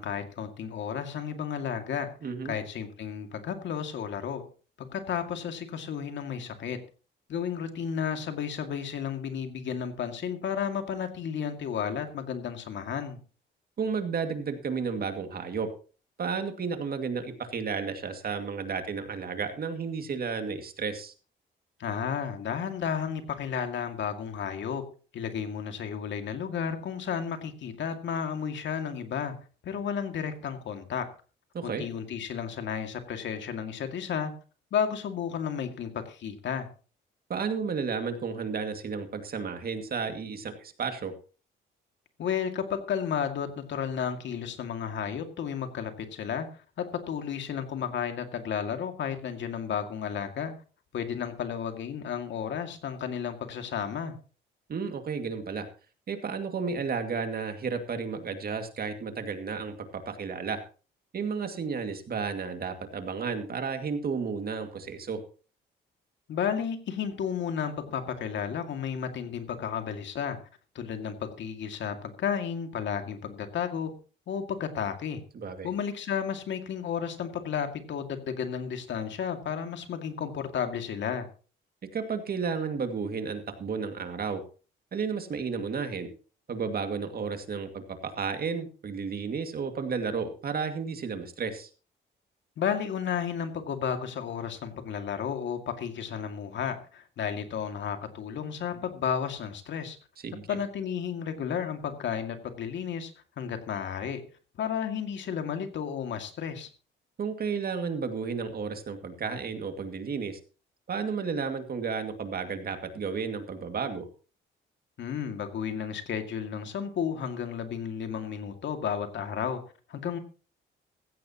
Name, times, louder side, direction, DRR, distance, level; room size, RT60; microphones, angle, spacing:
voice 1, 0.0-2.1 2.4-4.4 4.8-6.8 7.3-13.2 21.8-24.8 25.1-29.3 29.6-31.1 31.6-34.3 34.7-36.7 42.2-50.5 50.9-54.2 66.3-70.4 70.7-73.9 74.3-75.2 75.6-81.3 92.6-100.0 100.5-103.1 103.4-104.2 104.6-106.7 115.0-119.6 119.9-120.2, left 7 dB, 70° left, 6 dB, 2.2 m, -32 dB
voice 2, 2.2-2.5 13.8-15.7 16.2-21.1 31.5-31.9 37.3-41.1 54.7-55.7 56.1-60.6 61.1-65.2 75.3-75.7 81.9-84.4 84.9-86.1 86.5-91.7 100.2-100.6 107.2-110.4 110.9-114.1, right 5 dB, 50° right, 7 dB, 2.2 m, -32 dB
16.0 x 15.0 x 2.9 m, 0.37 s
cardioid pair, 90°, 20 cm